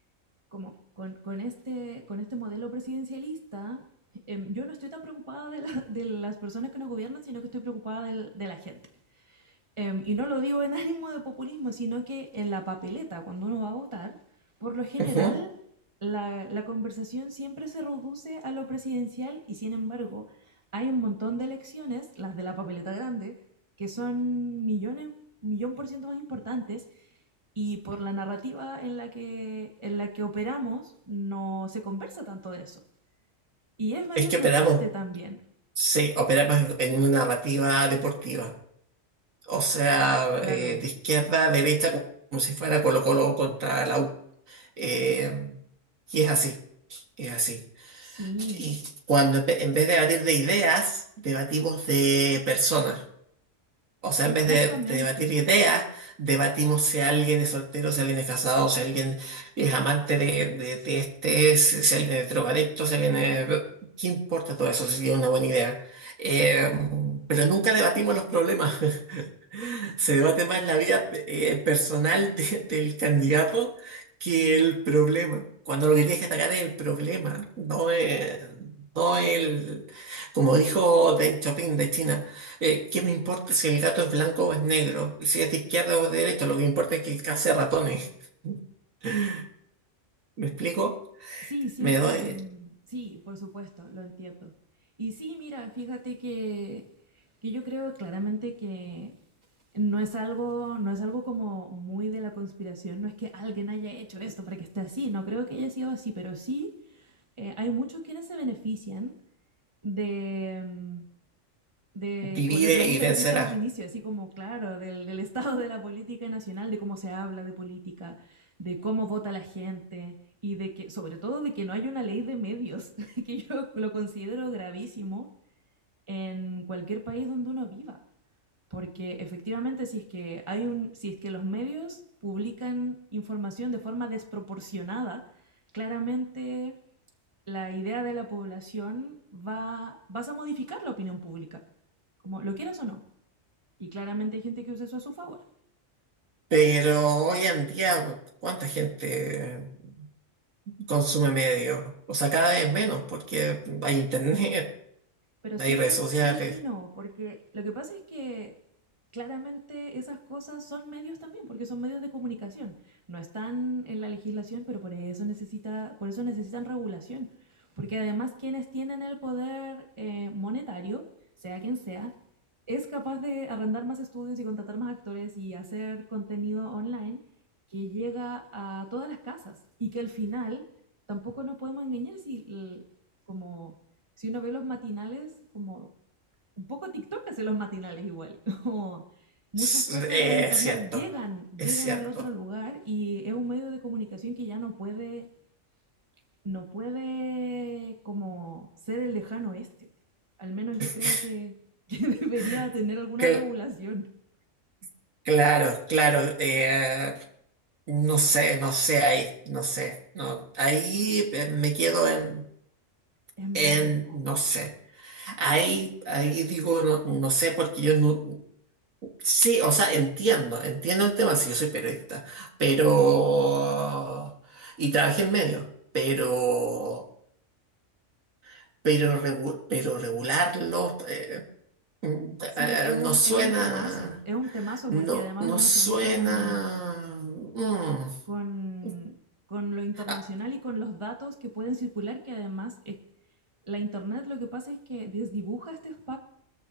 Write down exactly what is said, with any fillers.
como con, con, este, con este modelo presidencialista, eh, yo no estoy tan preocupada de, la, de las personas que nos gobiernan, sino que estoy preocupada de, de la gente. Eh, y no lo digo en ánimo de populismo, sino que en la papeleta, cuando uno va a votar, por lo general, la, la conversación siempre se reduce a lo presidencial y, sin embargo, hay un montón de elecciones, las de la papeleta grande, que son millones, millón por ciento más importantes, y por la narrativa en la que, en la que operamos no se conversa tanto de eso. Y es más es que operamos también. Sí, operamos en una narrativa deportiva. O sea, claro. eh, de izquierda a derecha, como si fuera Colo Colo contra la U. Eh, y es así, es así. Sí. Y cuando en vez de debatir de ideas, debatimos de personas. O sea, en vez de, de debatir ideas, debatimos si alguien es soltero, si alguien es casado, si alguien es amante de, de, de este, si alguien es drogadicto, si alguien es... ¿Qué importa todo eso? Si es una buena idea. Eh, pero nunca debatimos los problemas. Se debate más la vida eh, personal de, del candidato que el problema. Cuando lo que tienes que atacar es el problema, no es, no el... Como dijo Deng Xiaoping de China, eh, ¿qué me importa si el gato es blanco o es negro? Si es de izquierda o de derecha, lo que importa es que case ratones. ¿Me explico? Sí, sí. Me doy... Sí, por supuesto, lo entiendo. Y sí, mira, fíjate que, que yo creo claramente que no es algo, no es algo como muy de la conspiración, no es que alguien haya hecho esto para que esté así, no creo que haya sido así, pero sí eh, hay muchos quienes se benefician de... de divide y vencerá. Inicio, así como, claro, del, del estado de la política nacional, de cómo se habla de política, de cómo vota la gente y de que, sobre todo, de que no hay una ley de medios, que yo lo considero gravísimo en cualquier país donde uno viva. Porque efectivamente si es que hay un, si es que los medios publican información de forma desproporcionada, claramente la idea de la población va, vas a modificar la opinión pública, como lo quieras o no. Y claramente hay gente que usa eso a su favor. Pero hoy en día, ¿cuánta gente consume medios? O sea, cada vez menos, porque hay internet, Pero hay sí, redes sociales. Sí, no, porque lo que pasa es que claramente esas cosas son medios también, porque son medios de comunicación. No están en la legislación, pero por eso, necesita, por eso necesitan regulación. Porque además quienes tienen el poder eh, monetario, sea quien sea, es capaz de arrendar más estudios y contratar más actores y hacer contenido online que llega a todas las casas. Y que al final tampoco nos podemos engañar si, como, si uno ve los matinales, como un poco TikTok hace los matinales igual. Como muchas cosas eh, es cierto, llegan, es llegan cierto. a otro lugar y es un medio de comunicación que ya no puede, no puede como ser el lejano oeste. Al menos yo creo que, que debería tener alguna que, regulación. Claro, claro. Eh, no sé, no sé ahí, no sé. No, ahí me quedo en, en no sé. Ahí, ahí digo, no, no sé, porque yo no... Sí, o sea, entiendo, entiendo el tema, si yo soy periodista, pero... Y trabajé en medio, pero... Pero, regu... pero regularlo... Eh, sí, eh, no suena... Es un temazo, porque no, además... No suena... Mm. Con, con lo internacional y con los datos que pueden circular, que además... Eh, la internet lo que pasa es que desdibuja este espacio,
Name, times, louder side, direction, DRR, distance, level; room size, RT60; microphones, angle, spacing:
voice 1, 0.5-3.8 4.3-8.8 9.3-14.2 14.6-15.5 16.0-20.3 20.7-23.3 23.8-25.1 25.4-26.8 27.6-32.8 33.8-35.4 40.4-40.8 48.0-48.7 54.4-55.4 91.5-94.5 95.0-96.8 97.4-99.1 99.7-106.7 107.0-107.1 107.4-109.1 109.8-111.1 111.9-120.1 120.4-125.3 126.1-128.0 128.7-135.2 135.7-136.8 137.5-141.6 142.2-143.0 143.8-145.4 155.4-156.0 156.2-158.5 159.1-162.7 163.1-167.3 167.8-171.0 171.4-172.1 172.7-177.2 177.7-180.7 181.1-182.8 183.3-183.7 184.2-185.9 186.6-189.0 189.5-195.3 196.4-199.9 200.4-201.6 201.9-204.1 213.4-214.2 232.6-236.6 238.3-239.2 239.5-243.0 243.6-246.2, right 2 dB, 20° right, 2 dB, 1.8 m, -33 dB
voice 2, 15.0-15.3 34.2-34.8 35.8-38.5 39.5-42.0 42.3-44.1 44.5-45.6 46.1-46.6 46.9-48.3 48.6-48.8 49.1-53.0 54.0-63.7 64.0-88.1 88.4-88.6 89.0-89.4 90.4-91.5 91.8-92.4 112.4-113.5 146.5-148.2 148.4-150.1 150.8-154.7 155.6-156.5 189.6-191.0 191.6-192.3 200.8-201.2 202.4-202.6 203.2-203.4 205.3-207.2 207.9-212.4 213.5-214.7 215.0-218.4 219.0-225.7 225.9-227.1 228.5-228.6 228.8-231.4 232.0-234.2 234.9-238.1 238.8-238.9 240.1-240.2, right 4 dB, 80° right, 1 dB, 2.2 m, -25 dB
24.5 x 13.5 x 2.8 m, 0.69 s
omnidirectional pair, 1.4 m